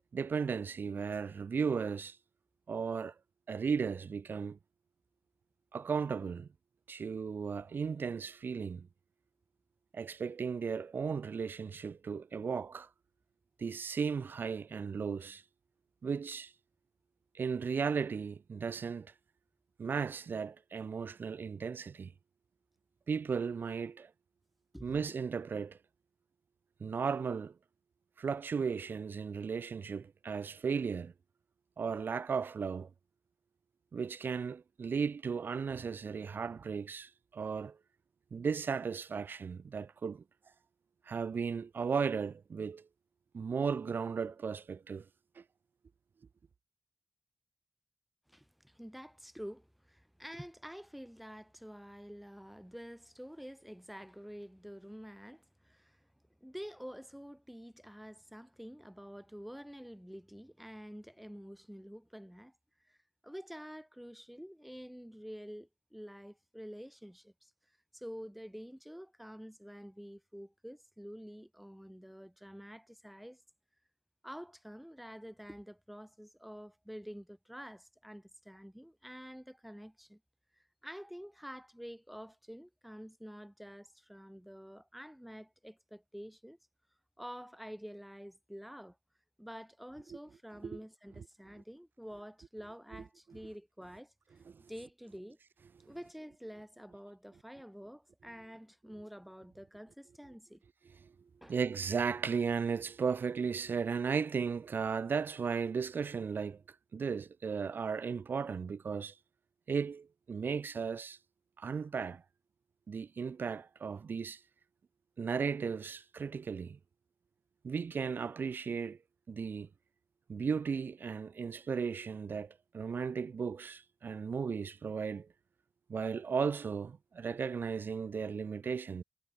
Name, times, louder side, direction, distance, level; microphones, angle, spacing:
voice 1, 0.1-2.2 2.7-3.2 3.5-4.6 5.7-6.5 6.9-8.9 9.9-12.9 13.6-15.4 16.0-16.5 17.3-19.1 19.8-22.1 23.1-24.1 24.8-25.8 26.8-27.5 28.2-31.1 31.8-32.9 33.9-37.8 38.3-40.2 41.1-42.9 43.3-45.1 45.4-45.5 90.1-90.2 90.6-90.8 94.5-94.6 101.0-101.1 101.5-106.6 106.9-109.2 109.7-111.2 111.6-112.2 112.9-114.4 115.2-116.8 117.6-119.0 119.3-119.7 120.3-125.3 125.9-129.0, right 6 dB, 90° right, 1.8 m, -35 dB
voice 2, 24.7-25.1 48.3-56.1 56.4-62.5 62.8-63.0 63.2-67.5 67.9-73.4 74.2-80.2 80.6-86.6 87.2-89.0 89.4-94.1 94.7-95.4 95.8-100.6 101.4-101.6, equal, ahead, 6.0 m, -48 dB
wide cardioid pair, 80°, 3 cm